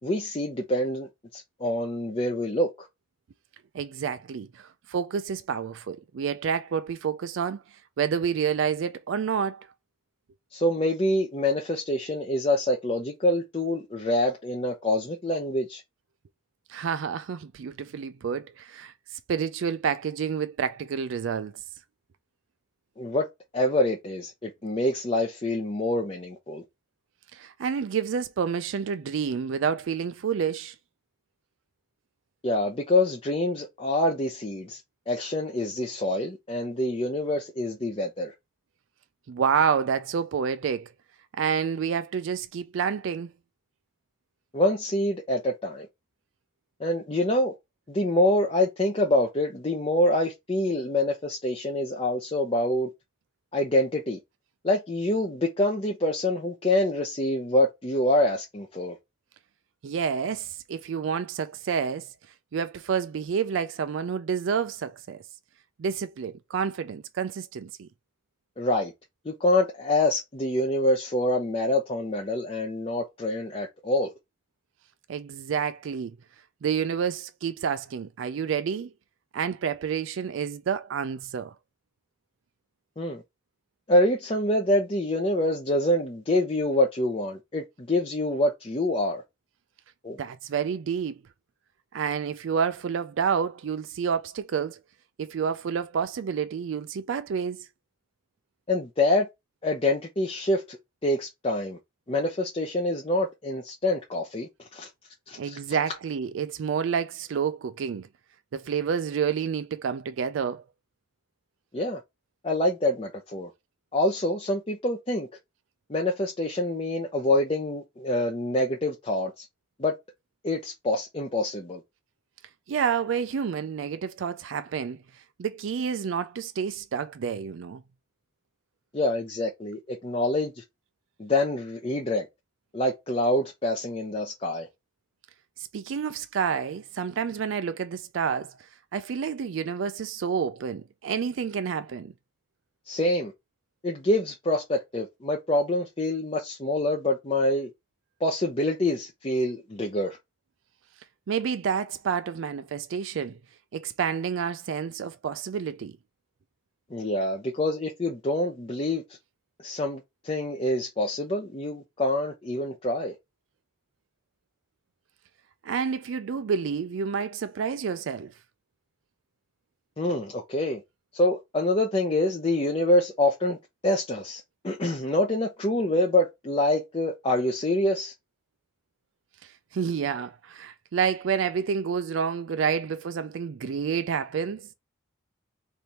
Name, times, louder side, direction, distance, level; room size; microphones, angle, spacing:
voice 1, 0.0-2.9 10.5-15.8 23.0-23.3 23.5-26.6 32.4-34.8 35.1-38.3 44.5-45.9 46.8-47.5 47.9-52.9 53.5-54.2 54.6-59.0 68.6-68.9 69.3-74.1 83.0-83.2 83.9-89.2 90.0-90.2 98.7-99.3 99.6-100.8 101.0-101.8 102.1-104.9 105.3-105.6 111.7-112.0 112.4-113.5 113.9-115.3 115.9-119.5 119.8-119.9 120.4-121.8 128.9-130.6 131.2-132.3 132.7-134.7 142.9-143.3 143.8-147.7 148.2-150.2 156.9-159.0 159.6-163.1 170.0-170.8 171.1-173.6 173.8-178.1, left 1 dB, 30° left, 0.6 m, -26 dB
voice 2, 3.7-7.6 8.0-9.7 16.7-21.5 27.3-30.7 39.3-40.9 41.4-43.3 59.8-62.1 62.5-65.2 65.8-67.9 75.1-76.2 76.6-78.9 79.3-81.5 90.2-91.2 91.9-94.8 95.2-97.7 105.4-108.1 108.5-110.6 122.7-125.0 125.4-127.8 135.7-138.6 138.9-142.1 151.3-153.4 153.7-155.9 165.6-168.3 179.4-184.7, right 7 dB, 75° right, 0.4 m, -29 dB
3.4 x 2.7 x 4.2 m
head